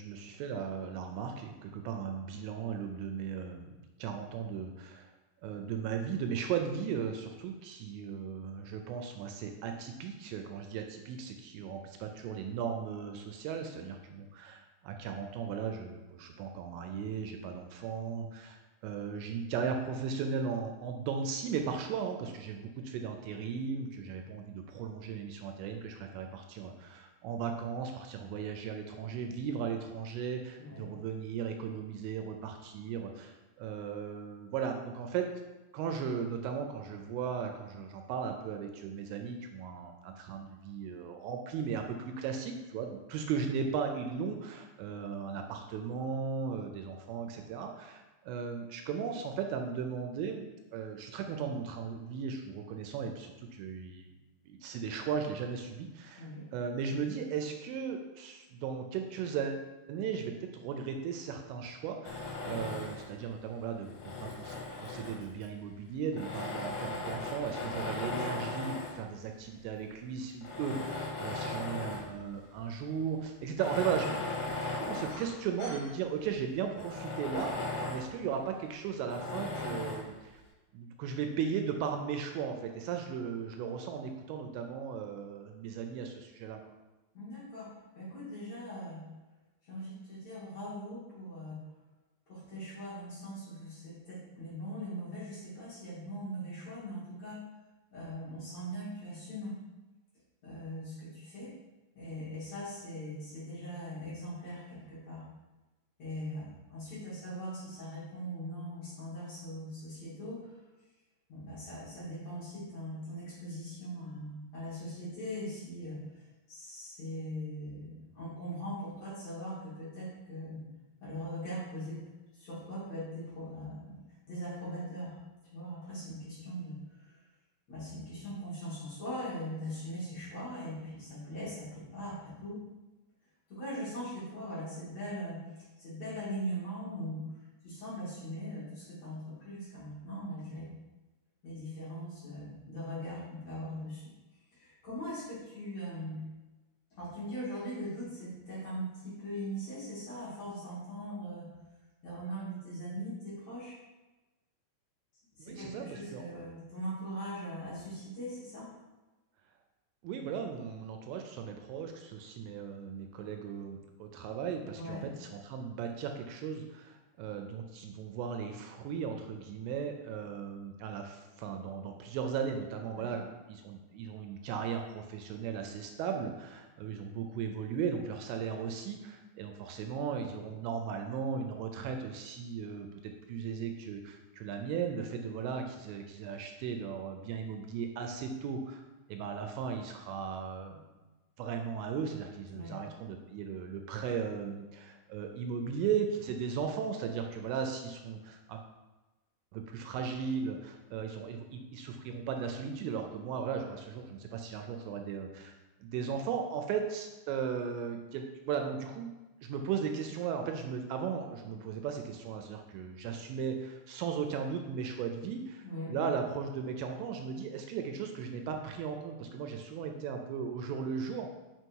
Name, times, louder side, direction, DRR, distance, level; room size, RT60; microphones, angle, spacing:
voice 1, 0.0-3.7 4.0-5.1 5.4-35.3 35.7-50.4 50.7-54.1 54.5-74.1 74.8-80.4 80.7-86.6 155.4-156.2 160.0-188.8 189.1-191.0 191.4-198.6 199.5-205.5 205.8-209.1 209.4-221.3, right 6 dB, 80° right, 4 dB, 3.1 m, -36 dB
voice 2, 30.6-30.9 56.2-56.4 73.5-73.6 87.1-89.1 89.7-91.6 92.3-97.4 97.9-99.6 100.4-101.5 101.9-105.2 106.0-110.5 111.3-116.0 116.5-120.7 121.0-122.0 122.4-124.0 124.3-125.1 125.5-126.8 127.7-132.6 133.5-135.4 135.8-137.2 137.6-140.7 141.4-144.0 144.6-146.2 147.0-151.5 152.0-153.8 155.4-158.7 164.7-165.1 173.0-173.1 192.5-192.7 215.6-215.9, equal, 40° left, -10 dB, 3.2 m, -40 dB
Tools, 62.1-63.2 63.8-65.4 66.1-69.1 69.8-69.9 70.4-72.2 72.5-72.6 73.5-75.9 76.3-76.4 76.8-78.1 79.1-80.1, left 2 dB, 65° left, 3.7 m, -37 dB
6.6 x 6.6 x 4.6 m, 1.1 s
omnidirectional pair, 5.9 m